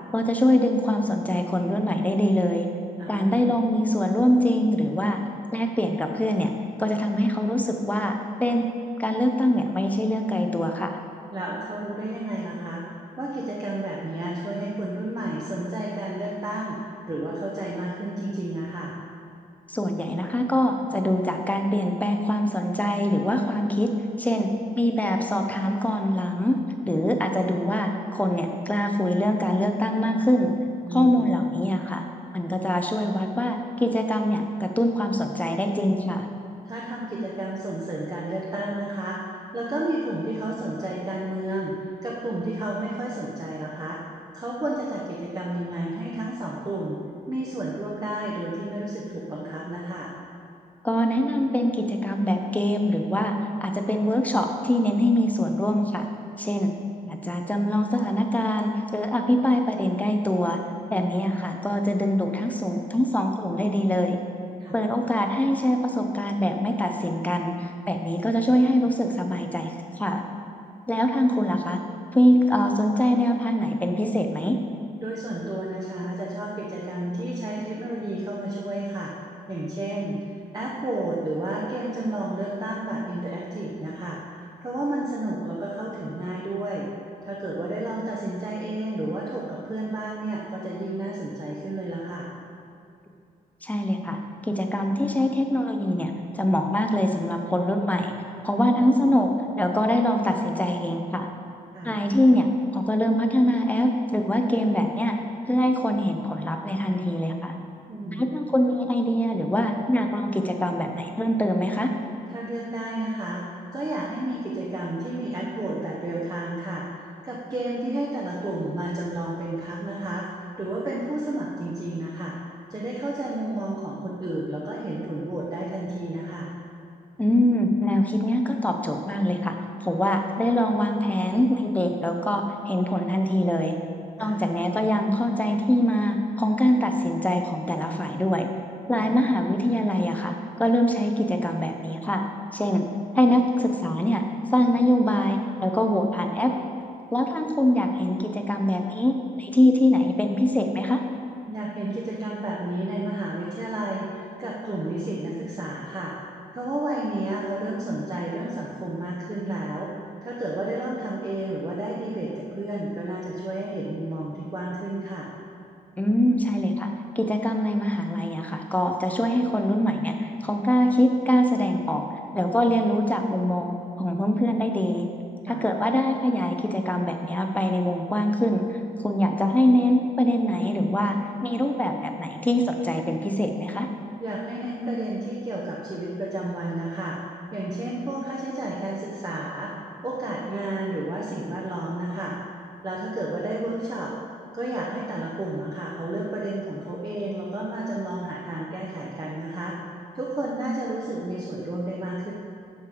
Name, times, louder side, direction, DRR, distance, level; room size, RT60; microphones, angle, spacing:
voice 1, 0.1-2.7 3.1-5.2 5.5-6.5 6.8-8.7 9.0-11.0 19.7-23.9 24.2-26.6 26.8-30.5 30.9-32.0 32.3-36.3 50.8-53.4 53.6-56.1 56.4-56.7 57.0-60.6 60.9-64.2 64.7-70.2 70.9-71.8 72.1-74.6 93.6-94.2 94.4-98.1 98.4-99.3 99.6-101.3 101.8-105.2 105.5-107.6 108.1-111.9 127.2-129.6 129.8-133.8 134.2-138.5 138.9-142.2 142.5-142.9 143.1-144.2 144.5-146.5 147.1-151.0 166.0-172.1 172.3-175.1 175.5-183.9, left 1 dB, 10° left, 3 dB, 0.7 m, -23 dB
voice 2, 3.0-3.4 11.3-12.8 13.2-16.8 17.1-18.9 30.8-31.3 36.6-44.0 44.3-47.0 47.3-50.1 60.9-61.2 64.6-64.7 75.0-79.1 79.5-86.9 87.2-92.3 101.7-102.0 107.9-108.2 112.3-113.4 113.7-116.8 117.2-122.3 122.7-126.5 134.2-134.4 138.8-139.2 151.5-156.1 156.5-159.9 160.2-165.3 175.5-175.7 184.2-187.2 187.5-189.7 190.0-194.1 194.5-199.7 200.1-202.3, right 1 dB, 25° right, -3 dB, 1.0 m, -31 dB
11.5 x 5.2 x 4.9 m, 2.5 s
wide cardioid pair, 135°, 15 cm